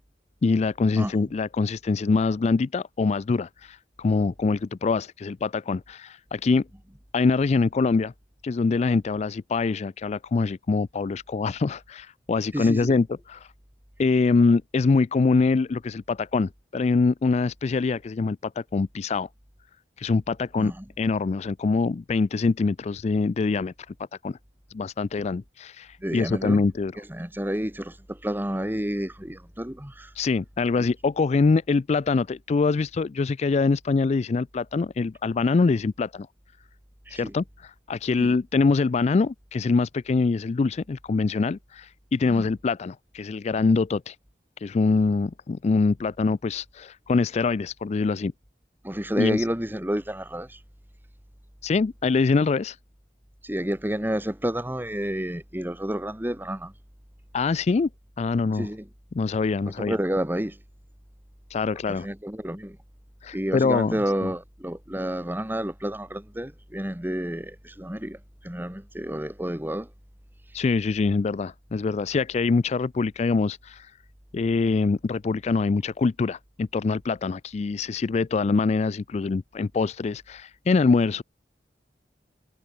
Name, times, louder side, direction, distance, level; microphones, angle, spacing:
voice 1, 0.4-6.6 7.1-8.1 8.4-13.4 14.0-19.3 20.0-20.7 21.0-23.7 24.2-24.4 24.7-26.9 30.2-36.3 37.1-44.2 44.6-48.3 49.2-49.4 51.6-52.8 57.3-57.9 58.2-58.7 59.1-60.0 61.5-62.1 63.2-64.3 70.5-73.9 74.3-81.2, left 4 dB, 40° left, 0.3 m, -24 dB
voice 2, 12.5-13.0 20.6-20.9 26.0-26.6 27.0-30.1 30.8-30.9 37.1-37.3 38.2-38.4 42.3-42.5 48.8-50.6 53.4-56.7 58.5-58.9 59.8-60.6 61.9-62.8 63.3-69.9, equal, 10° right, 2.4 m, -30 dB
head